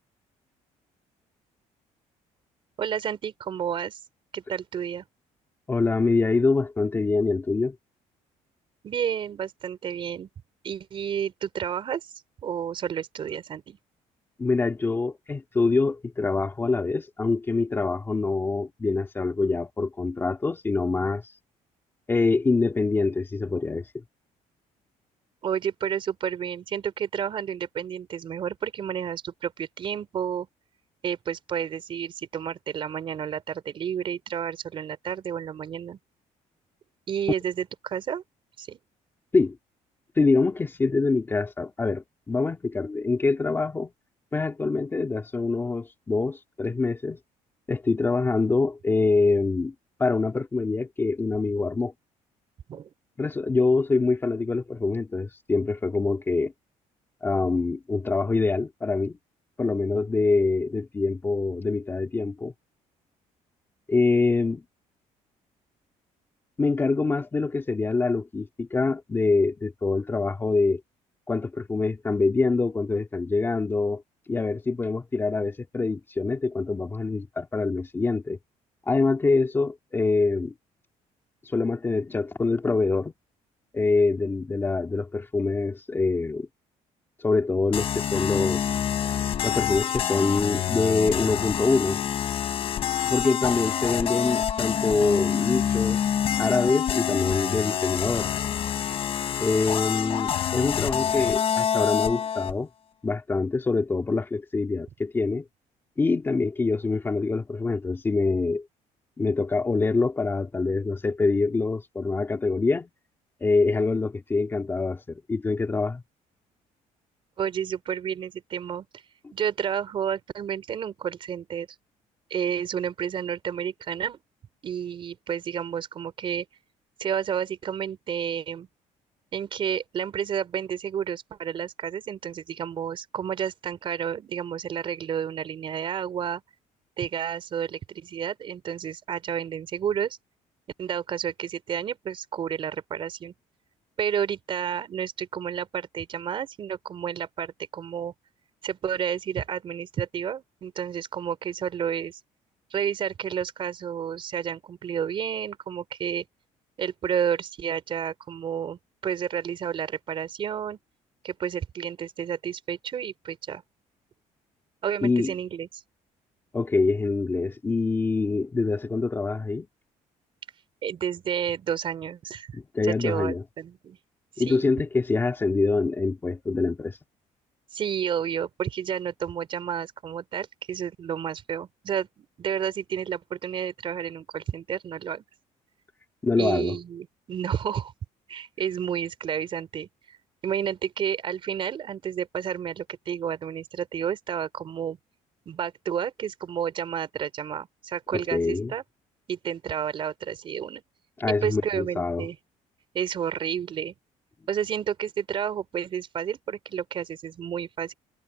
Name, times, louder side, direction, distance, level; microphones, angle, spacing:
voice 1, 2.8-4.0 4.3-5.0 8.8-10.3 10.6-12.1 12.4-13.8 25.4-30.5 31.0-36.0 37.1-38.2 38.6-38.8 52.7-52.9 117.4-119.0 119.3-121.7 122.3-124.2 124.6-126.4 127.0-128.7 129.3-136.4 137.0-140.2 140.8-143.3 144.0-148.1 148.6-152.2 152.7-156.2 156.8-160.8 161.2-163.6 164.8-165.8 170.8-172.5 172.8-174.0 174.4-174.7 177.7-185.2 186.4-187.9 188.3-190.2 190.4-195.0 195.5-198.8 199.3-200.8 201.3-202.4 202.9-203.9 204.5-207.9, right 8 dB, 40° right, 4.7 m, -31 dB
voice 2, 5.7-7.8 14.4-21.3 22.1-23.8 39.3-39.6 40.2-43.9 44.3-47.2 47.7-49.7 50.0-51.9 53.2-56.5 57.2-59.1 59.6-62.5 63.9-64.6 66.6-70.8 71.3-74.0 74.3-78.4 78.9-80.5 81.4-83.1 83.7-86.5 87.2-88.8 89.4-92.0 93.1-96.0 96.4-98.3 99.4-102.7 103.0-105.4 106.0-108.7 109.2-112.9 113.4-116.0 165.0-165.3 166.5-169.7 172.5-173.4 174.4-177.0 186.2-186.8 198.1-198.7 201.2-202.3, left 3 dB, 15° left, 2.3 m, -25 dB
sound 1, 87.7-102.5, left 9 dB, 45° left, 1.0 m, -27 dB
cardioid pair, 165°, 13 cm